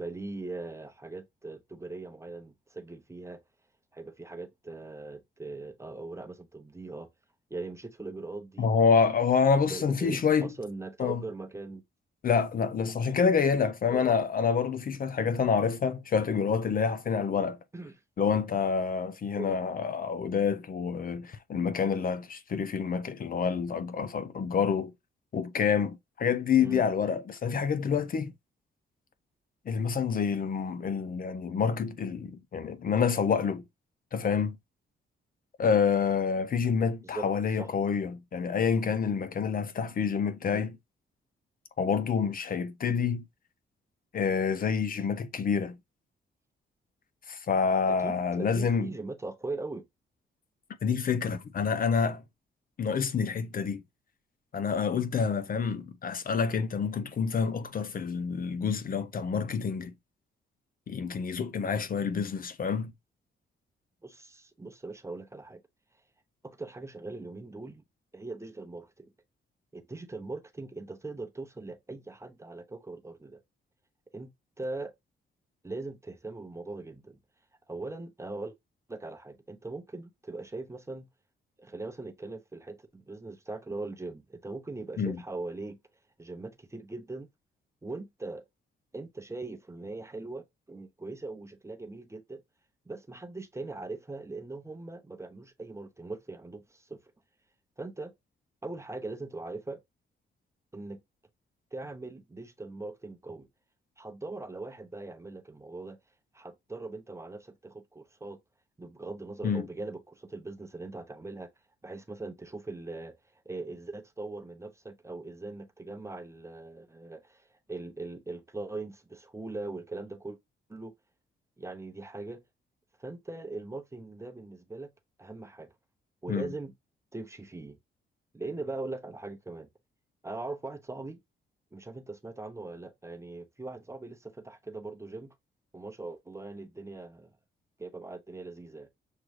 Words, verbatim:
هيبقى ليه آه، حاجات تجارية معينة تسجل فيها، هيبقى في حاجات آه، ت- آه، أوراق مثلا تمضيها. يعني مشيت في الإجراءات ما دي هو هو انا بص ان في بإمكانك شويه. أصلا إنك اه تأجر مكان. لا لا لسه عشان كده جاي لك فاهم. قول. انا انا برضو في شويه حاجات انا عارفها، شويه اجراءات اللي هي عارفين على الورق. لو انت في هنا قول. عقودات، والمكان اللي هتشتري فيه المكان اللي هو اللي هتأج- هتأجره وبكام، الحاجات دي دي على مم. الورق. بس انا في حاجات دلوقتي اللي مثلا زي الم... ال... يعني الماركت ال... يعني ان انا اسوق له، انت فاهم. آه في جيمات بالظبط حواليا صح. قويه، يعني ايا كان المكان اللي هفتح فيه الجيم بتاعي هو برضه مش هيبتدي آه زي الجيمات الكبيره. أكيد أكيد في فلازم. جيمات أقوياء أوي. دي الفكره، انا انا ناقصني الحته دي. انا قلت فاهم اسالك، انت ممكن تكون فاهم اكتر في الجزء اللي هو بتاع الماركتينج، يمكن يزق معايا شويه البيزنس فاهم. بص بص يا باشا، هقول لك على حاجة. أكتر حاجة شغالة اليومين دول هي الديجيتال ماركتينج. الديجيتال ماركتينج أنت تقدر توصل لأي حد على كوكب الأرض ده. أنت لازم تهتم بالموضوع ده جدا. اولا اقول لك على حاجه، انت ممكن تبقى شايف مثلا، خلينا مثلا نتكلم في الحته البيزنس بتاعك اللي هو الجيم. انت ممكن يبقى شايف مم. حواليك جيمات كتير جدا، وانت انت شايف ان هي حلوه وكويسه وشكلها جميل جدا، بس محدش تاني عارفها لان هم ما بيعملوش اي ماركتنج. ماركتنج عندهم في الصفر. فانت اول حاجه لازم تبقى عارفها انك تعمل ديجيتال ماركتنج قوي. هتدور على واحد بقى يعمل لك الموضوع ده، هتدرب انت مع نفسك، تاخد كورسات بغض النظر او مم. بجانب الكورسات البيزنس اللي انت هتعملها، بحيث مثلا تشوف ال- آه، ازاي تطور من نفسك، او ازاي انك تجمع الكلاينتس بسهولة والكلام ده كله. يعني دي حاجة. فانت الماركتنج ده بالنسبة لك اهم حاجة، مم. ولازم تمشي فيه. لان بقى اقول لك على حاجة كمان. انا اعرف واحد صاحبي، مش عارف انت سمعت عنه ولا لا. يعني في واحد صاحبي لسه فتح كده برضو جيم، وما شاء الله يعني الدنيا جايبه معاه، الدنيا لذيذه يعني.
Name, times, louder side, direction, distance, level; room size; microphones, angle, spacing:
voice 1, 0.0-3.4 3.9-7.1 7.5-8.7 9.6-11.8 13.9-14.2 17.7-18.0 19.4-19.6 26.6-26.9 37.1-37.3 37.6-37.7 40.4-40.6 47.9-49.8 64.0-65.6 66.4-67.8 68.1-69.1 69.7-73.4 74.1-74.3 74.6-74.9 75.6-77.2 77.7-78.5 78.9-81.1 81.6-85.8 86.2-87.3 87.8-88.4 88.9-92.4 92.9-97.0 97.8-98.1 98.6-99.8 100.7-101.0 101.7-103.5 104.0-106.0 106.3-108.4 108.8-111.5 111.8-113.1 113.5-120.4 120.7-120.9 121.6-122.4 123.0-124.9 125.2-125.7 126.2-126.7 127.1-127.8 128.3-129.7 130.2-131.2 131.7-135.3 135.7-137.3 137.8-138.9, right 3 dB, 15° right, 0.7 m, -40 dB
voice 2, 8.6-10.5 11.0-11.2 12.2-17.6 18.2-24.9 25.3-28.3 29.7-33.6 34.1-34.6 35.6-40.8 41.8-43.2 44.1-45.8 47.3-48.9 50.8-52.2 52.8-53.8 54.5-59.9 60.9-62.9 85.0-85.2 109.4-109.7 126.3-126.5, left 6 dB, 45° left, 0.5 m, -27 dB
6.4 x 2.3 x 3.1 m
cardioid pair, 105°, 20 cm